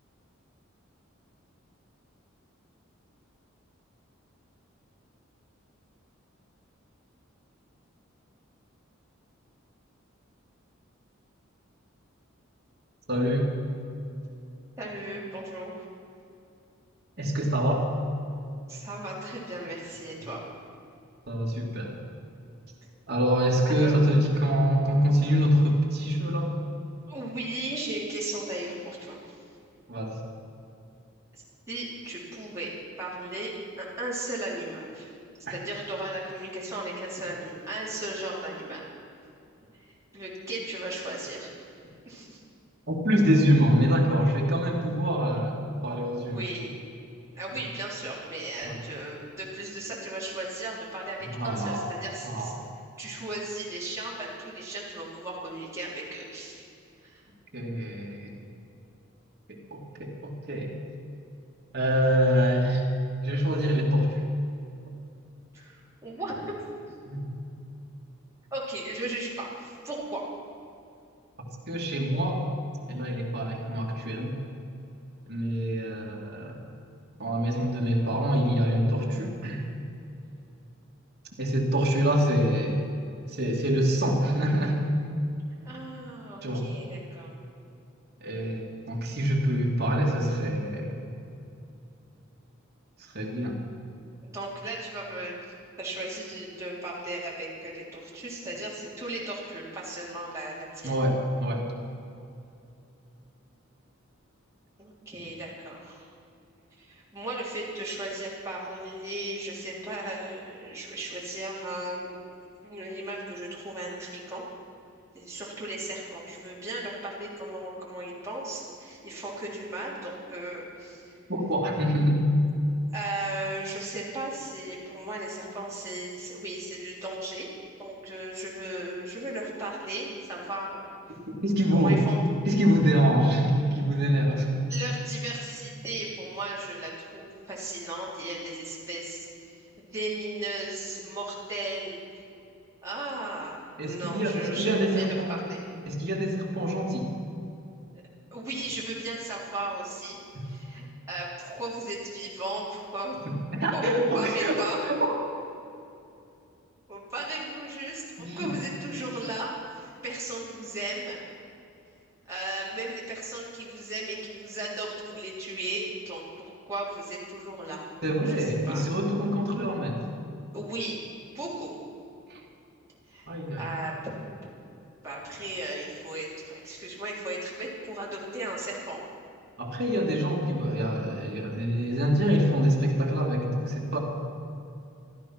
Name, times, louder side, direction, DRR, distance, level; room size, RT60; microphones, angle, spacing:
voice 1, 13.1-13.5 17.2-17.9 21.3-21.9 23.1-26.5 29.9-30.2 35.5-35.6 42.9-46.4 48.6-48.8 51.3-51.9 52.2-52.6 57.5-58.3 59.5-60.7 61.7-62.8 63.2-64.2 67.0-67.2 71.7-72.4 72.9-74.4 75.3-76.6 77.2-79.7 81.4-82.8 83.3-84.8 86.4-86.6 88.2-91.0 93.1-93.5 100.8-101.6 121.3-122.2 131.3-132.0 132.5-134.7 143.8-145.4 145.9-147.1 153.2-155.2 158.2-158.5 168.0-170.0 172.3-172.4 173.3-173.6 179.6-184.0, equal, 55° right, -2 dB, 2.7 m, -25 dB
voice 2, 14.8-15.8 18.7-20.4 23.7-24.0 27.1-29.4 31.7-33.5 33.8-35.1 35.5-38.8 39.8-39.9 40.1-41.5 42.0-42.4 46.1-46.8 47.4-52.5 53.0-56.6 57.0-57.2 65.5-66.6 68.5-70.2 85.7-87.3 94.2-95.3 95.8-101.0 104.8-106.1 106.8-112.1 112.6-114.4 115.1-121.1 122.9-127.5 127.8-130.9 131.7-132.2 134.7-139.5 139.8-142.0 142.8-145.6 147.9-148.0 148.3-150.2 150.5-153.4 153.7-154.8 156.9-158.0 158.3-161.2 162.3-167.8 168.3-168.4 168.7-168.8 170.5-170.9 171.2-171.8 173.1-173.3 173.6-174.1 174.7-174.8 175.0-179.0, right 2 dB, 15° right, -6 dB, 3.5 m, -36 dB
15.0 x 12.5 x 6.0 m, 2.6 s
head